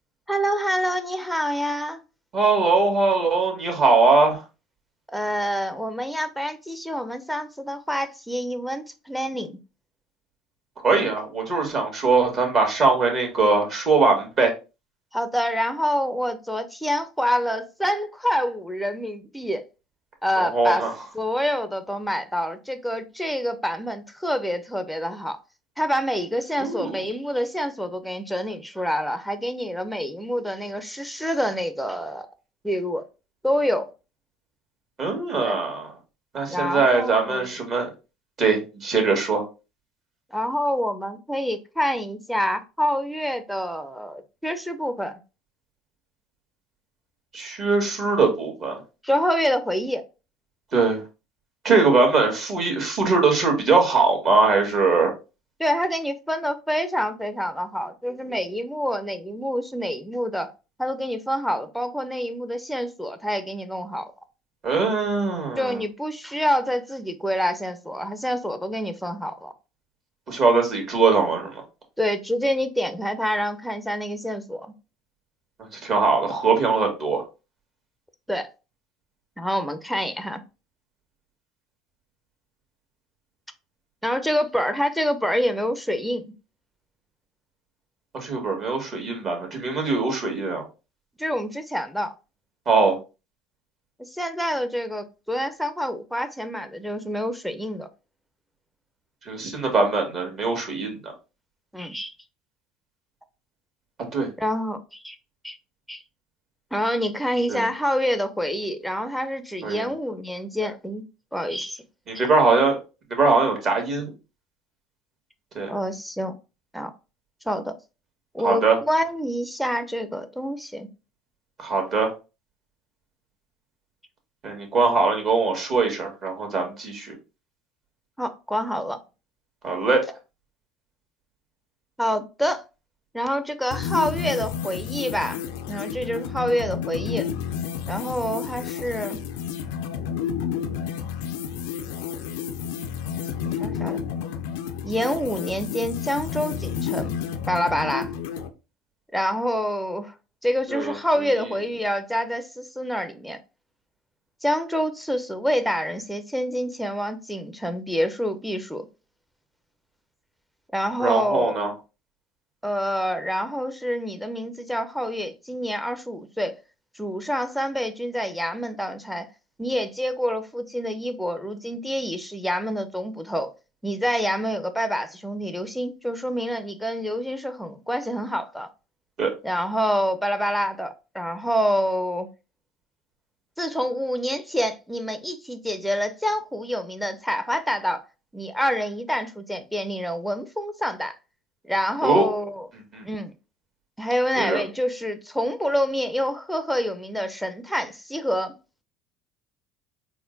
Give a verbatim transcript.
h e l l o h e l l o 你好呀。h e l l o h e l l o 你好啊。呃，我们要不然继续我们上次的话题，event planning。可以啊，我就是想说，咱们把上回那个说完呗。好的，然后我昨天花了三块五人民币，呃，把然后呢？所有的都买到了。这个这个版本特别特别的好，它把每一个线索、每一幕的线索都给你整理出来了，还给你了每一幕的那个实施的那个记录都有。嗯，那现然在咱们后什么？对，接着说。然后我们可以看一下皓月的缺失部分，缺失的部分。就皓月的回忆。对，这个版本复印复制的是比较好吗？还是？对，它给你分的非常非常的好，就是每一幕哪一幕是哪一幕的，它都给你分好了，包括那一幕的线索，它也给你弄好了，就你嗯，不需要再自己归纳线索，它线索都给你分好了。不需要再自己折腾了是吗？对，直接你点开它，然后看一下那个线索。那就挺好的，和平了很多。对，然后我们看一眼哈。然后这个本儿，它这个本儿也没有水印，哦，这个本儿没有水印版本，这明明就有水印啊。这是我们之前的。哦，现在的这个，昨天三块五花钱买的这个是没有水印的。这个新的版本呢是没有水印的。嗯，啊，对。然后然后你看一下对，皓月的回忆，然后它是指延哎，武年间，诶，不好意思，你那边儿好像那边儿好像有杂音。对，呃，行，啊，稍等，我好的，关一下这个东西。好的。对，你关好了，你跟我说一声，然后咱们继续。好，关好了。好嘞。好的，然后这个皓月的回忆吧，然后这就是皓月的回忆，然后它是啥啥的，延武年间江州锦城，巴拉巴拉，然后这个就是这个皓月的回忆，回忆要加在思思那里面。江州刺史魏大人携千金前往锦城别墅避暑，然然后后呢？呃，然后是你的名字叫皓月，今年二十五岁，主上三辈均在衙门当差，你也接过了父亲的衣钵，如今爹已是衙门的总捕头，你在衙门有个拜把子兄弟刘星，就说明了你跟刘星是很关系很好的。对，然后巴拉巴拉的，然后自从五年前你们一起解决了江湖有名的采花大盗，你二人一旦出现，便令人闻风丧胆。然哦，后，嗯嗯，嗯，还有哪位？接着。就是从不露面又赫赫有名的神探西河。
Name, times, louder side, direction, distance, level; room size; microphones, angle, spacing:
voice 1, 0.3-2.0 5.1-9.6 15.1-19.6 20.2-20.8 21.1-25.4 25.8-32.3 32.6-33.0 33.4-33.9 35.4-35.6 36.5-37.5 40.3-45.2 49.0-50.0 55.6-60.5 60.8-64.1 65.5-69.5 72.0-74.7 78.3-78.5 79.4-80.4 84.0-86.3 91.2-92.1 94.0-97.9 101.7-102.1 104.4-105.2 105.4-105.6 105.9-106.0 106.7-111.0 111.3-111.8 115.7-116.4 116.7-116.9 117.5-117.7 118.3-120.9 128.2-129.0 132.0-132.6 133.1-135.4 135.7-137.3 137.9-139.2 143.5-144.0 144.8-147.2 147.5-148.1 149.1-150.1 150.4-153.4 154.4-158.9 160.7-161.6 162.6-166.6 167.0-169.3 169.6-173.5 173.8-178.7 179.4-182.3 183.6-188.0 188.3-191.1 191.6-192.7 193.0-193.3 194.0-198.5, equal, ahead, 0.6 m, -27 dB
voice 2, 2.3-4.4 10.8-14.5 20.4-20.9 26.6-27.0 35.0-35.9 36.3-37.9 38.4-39.4 47.3-48.8 50.7-51.0 51.6-55.1 64.6-65.8 70.3-71.6 75.7-77.2 88.1-90.6 92.6-93.0 99.2-101.1 104.1-104.3 107.5-107.7 109.6-109.9 112.1-112.7 113.1-114.1 115.5-115.7 118.4-118.8 121.6-122.1 124.4-127.1 129.6-130.0 150.7-150.9 161.0-161.7 179.2-179.3 192.0-192.3 192.9-193.1 194.4-194.6, right 4 dB, 45° right, 1.7 m, -21 dB
sound 1, 133.7-148.5, left 8 dB, 80° left, 0.4 m, -31 dB
4.2 x 2.2 x 3.8 m
supercardioid pair, 90°, 0 cm